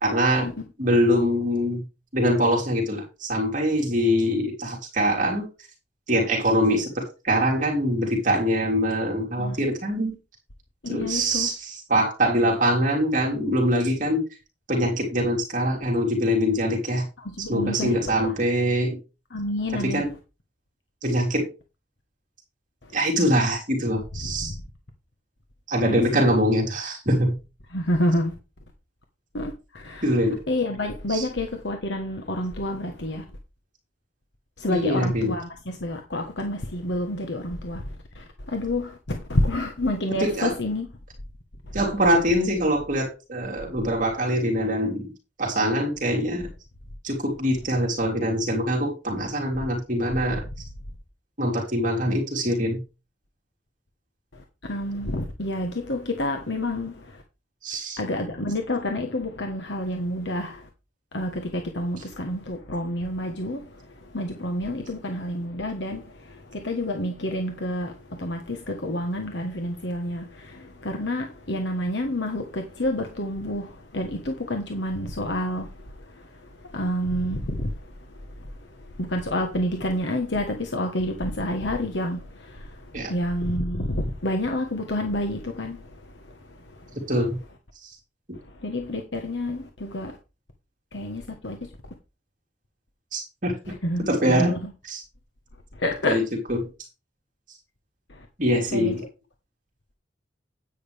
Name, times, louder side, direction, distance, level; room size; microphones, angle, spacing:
voice 1, 0.0-0.5 0.8-1.8 2.1-5.5 6.1-10.1 10.9-14.2 14.7-17.1 17.4-19.0 19.7-20.1 21.0-21.5 22.9-24.5 25.7-27.3 30.0-30.4 31.1-31.3 34.7-35.3 40.2-40.5 41.7-45.1 45.4-46.5 47.0-50.4 51.4-52.8 57.6-58.0 82.9-83.1 87.1-87.4 87.8-87.9 93.1-95.0 96.1-96.2 96.5-96.6 98.4-99.0, equal, 45° right, 3.4 m, -23 dB
voice 2, 10.8-11.5 17.2-18.0 18.2-18.3 19.3-20.0 24.2-24.6 25.8-26.3 27.7-28.3 29.3-30.1 30.5-33.2 34.6-40.9 54.3-57.2 58.0-60.7 61.1-77.7 79.0-86.2 86.5-86.9 88.6-90.2 90.9-91.7 93.8-94.1 94.3-94.6 95.8-96.2 98.1-98.2 98.7-98.9, left 1 dB, 70° left, 1.4 m, -29 dB
9.9 x 9.2 x 3.5 m
head